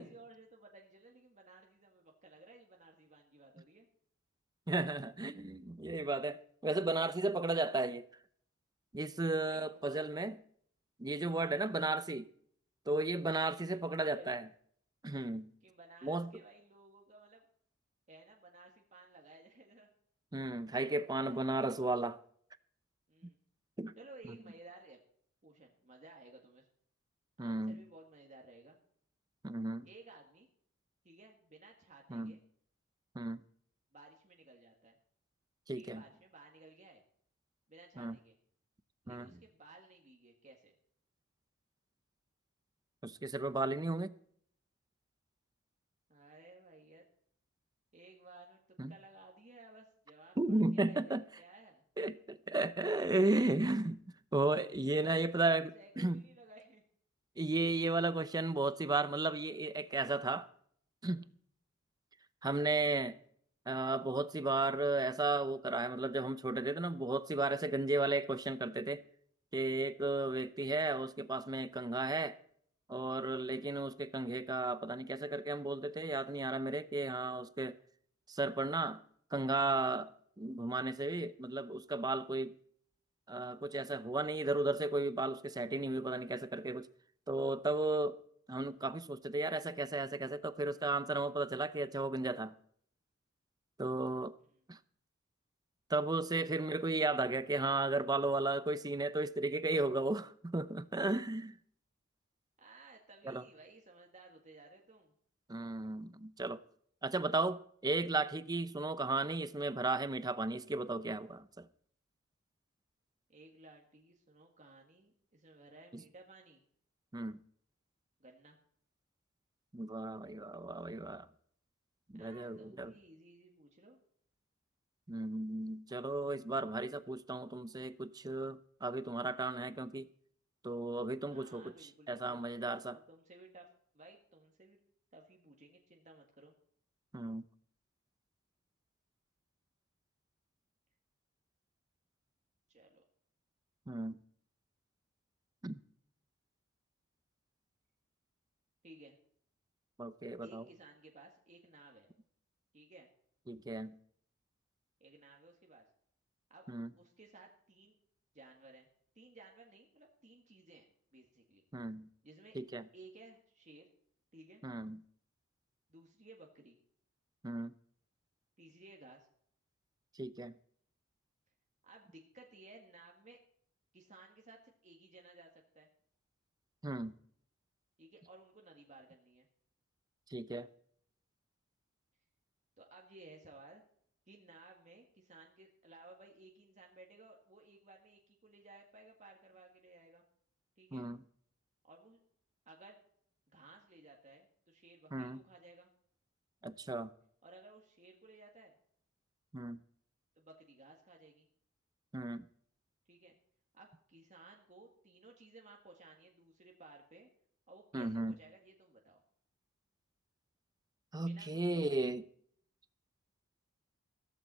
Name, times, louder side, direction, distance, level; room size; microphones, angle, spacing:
voice 1, 0.0-3.9 9.4-10.0 11.3-11.6 13.7-14.4 15.6-17.5 18.1-19.9 20.9-21.9 23.1-23.4 24.0-25.0 25.4-26.7 27.4-28.8 29.8-30.5 31.0-32.4 33.9-35.0 35.7-37.0 37.7-38.4 39.0-40.8 46.1-47.0 47.9-51.8 54.9-56.8 102.6-105.1 113.3-116.6 118.2-118.6 122.2-124.0 131.3-132.4 133.1-133.7 133.9-134.8 135.1-136.5 142.7-143.0 148.8-149.2 150.4-152.1 152.7-153.1 155.0-155.8 156.5-156.7 157.0-158.0 158.3-158.9 159.1-161.6 162.2-162.6 162.9-163.9 164.3-164.6 165.9-166.8 168.6-169.3 171.8-173.4 173.9-175.5 175.7-175.9 178.0-179.5 182.8-183.8 184.3-190.2 190.8-191.1 191.8-192.2 192.6-193.0 193.5-195.9 197.4-198.8 200.4-201.5 203.1-203.4 203.7-207.3 207.7-209.2 211.2-212.0, right 2 dB, 35° right, 1.7 m, -58 dB
voice 2, 4.7-8.1 8.9-10.4 11.0-12.3 12.9-14.5 15.0-15.5 16.0-16.3 20.3-22.2 23.8-23.9 27.4-27.8 29.4-29.9 32.1-32.3 33.1-33.4 35.7-36.0 38.0-38.2 39.1-39.3 43.0-44.1 48.8-48.9 50.4-51.2 52.0-54.0 54.3-55.7 56.0-56.2 57.4-60.5 61.0-61.2 62.4-63.2 63.7-69.0 69.5-72.4 72.9-77.8 78.3-79.0 79.3-80.1 80.4-82.5 83.3-86.9 87.3-88.2 88.5-92.5 93.8-94.3 94.7-94.8 95.9-101.5 103.3-103.4 105.5-106.6 107.0-111.7 117.1-117.4 119.7-121.3 122.1-122.9 125.1-130.1 130.6-131.7 132.1-133.0 137.1-137.4 143.9-144.2 145.6-145.8 150.0-150.6 153.5-154.0 156.7-156.9 161.7-162.1 162.5-162.8 164.6-165.0 167.4-167.7 170.2-170.5 176.8-177.1 180.3-180.7 190.9-191.2 195.1-195.4 196.6-197.1 199.5-199.8 202.1-202.5 207.9-208.4 211.1-212.2, right 2 dB, 20° right, 0.6 m, -34 dB
15.5 x 14.0 x 4.2 m
head